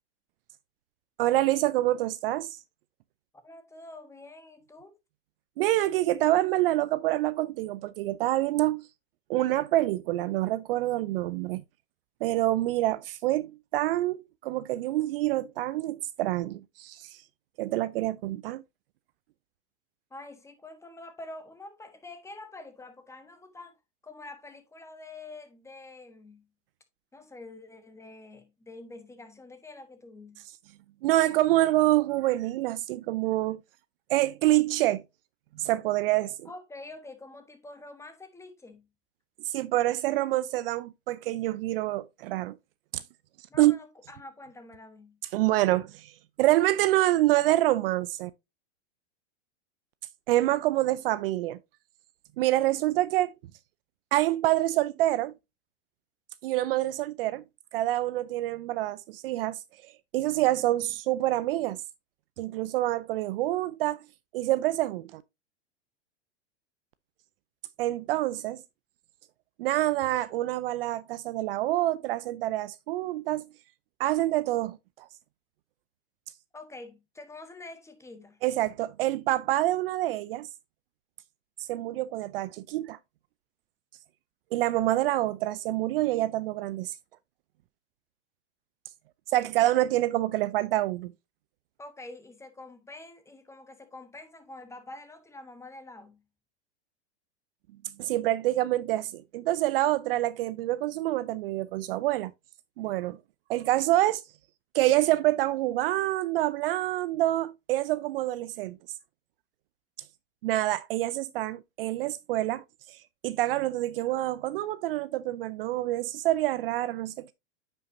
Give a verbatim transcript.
Hola Luisa, ¿cómo tú estás? Hola, ¿todo bien? ¿Y tú? Bien, aquí que estaba en verdad loca por hablar contigo porque yo estaba viendo una película, no recuerdo el nombre, pero mira, fue tan, como que dio un giro tan extraño que te la quería contar. Ay, sí, cuéntamela, pero una pe- ¿de qué es la película? Porque a mí me gustan como la película de, de no sé, de, de, de investigación. ¿De qué es la que tú viste? No, es como algo juvenil, así como eh, cliché, se podría decir. Ok, ok, como tipo romance cliché. Sí, pero ese romance da un pequeño giro raro. Más o menos, cu- ajá, cuéntamela, a ver. Bueno, realmente no, no es de romance, es más como de familia. Mira, resulta que hay un padre soltero y una madre soltera. Cada uno tiene, en verdad, sus hijas. Y sus hijas son súper amigas. Incluso van al colegio juntas y siempre se juntan. Entonces, nada, una va a la casa de la otra, hacen tareas juntas, hacen de todo juntas. Ok, se conocen desde chiquita. Exacto. El papá de una de ellas se murió cuando estaba chiquita. Y la mamá de la otra se murió y ella estando grandecita. O sea que cada una tiene como que le falta uno. Ok, y se compen y como que se compensan con el papá del otro y la mamá del lado. Sí, prácticamente así. Entonces la otra, la que vive con su mamá, también vive con su abuela. Bueno, el caso es que ellas siempre están jugando, hablando, ellas son como adolescentes. Nada, ellas están en la escuela y están hablando de que, wow, ¿cuándo vamos a tener nuestro primer novio? Eso sería raro, no sé qué.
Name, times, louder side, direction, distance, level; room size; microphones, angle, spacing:
voice 1, 1.2-2.6 5.6-8.8 9.3-11.6 12.2-14.2 14.4-17.2 17.6-18.6 31.0-33.6 34.1-35.0 35.6-36.4 39.4-42.5 42.9-43.0 43.6-43.7 45.3-46.1 46.4-48.3 50.3-51.6 52.4-53.3 54.1-55.3 56.4-57.4 57.7-61.8 62.4-64.0 64.3-65.2 67.8-68.6 69.6-73.5 74.0-75.1 78.4-80.5 81.6-83.0 84.5-87.0 89.3-91.1 98.0-102.3 102.8-103.2 103.5-104.2 104.7-108.8 110.4-113.0 113.2-117.3, right 16 dB, 50° right, 0.5 m, -26 dB
voice 2, 3.4-4.9 20.1-23.7 24.0-26.4 27.1-30.4 36.4-38.8 43.5-45.2 76.5-78.4 91.8-96.2, left 2 dB, 10° left, 1.2 m, -46 dB
9.0 x 5.7 x 2.6 m
hypercardioid pair, 125°, 36 cm